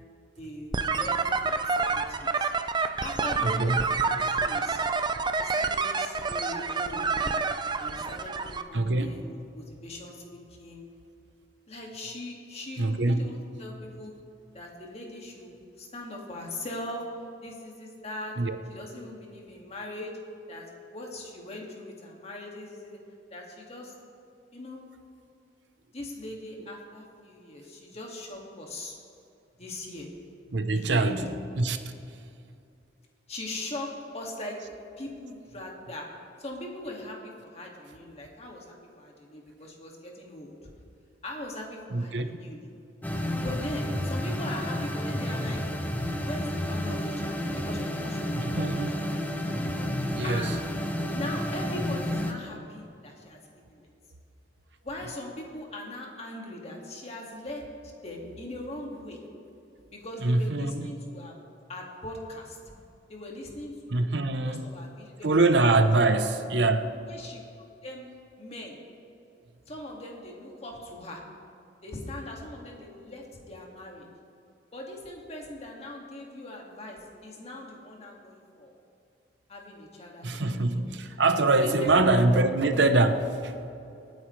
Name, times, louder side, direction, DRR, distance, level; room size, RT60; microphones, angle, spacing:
voice 1, 0.4-2.5 3.0-3.8 4.1-4.8 5.3-7.4 7.8-10.2 10.5-10.8 11.7-14.1 14.5-17.0 17.4-18.3 18.7-20.1 20.5-20.6 20.9-23.0 23.3-23.9 24.5-24.8 25.9-29.0 29.6-30.1 30.7-31.3 33.3-34.6 35.0-36.1 36.4-40.5 41.2-42.6 43.4-45.6 46.2-49.0 50.2-50.5 51.1-53.4 53.7-53.8 54.8-57.6 58.0-59.2 59.9-61.4 61.7-62.6 63.1-64.1 64.4-65.5 66.0-66.1 66.8-67.4 67.8-68.1 68.4-68.8 69.7-71.2 71.8-74.1 74.7-78.7 79.5-80.6 81.6-82.1, left 1 dB, 35° left, -1 dB, 2.0 m, -40 dB
sound 1, 0.7-8.6, right 4 dB, 25° right, 0.4 m, -28 dB
voice 2, 3.4-3.8 8.7-9.1 12.8-13.3 18.4-18.6 30.5-31.8 41.9-42.3 48.4-49.0 50.1-50.6 60.2-60.9 63.9-64.7 65.2-66.9 80.2-83.5, right 2 dB, 75° right, 9 dB, 0.8 m, -24 dB
Organ Pad, 43.0-52.3, left 1 dB, 10° left, 0.8 m, -31 dB
26.5 x 9.4 x 3.2 m, 2.6 s
head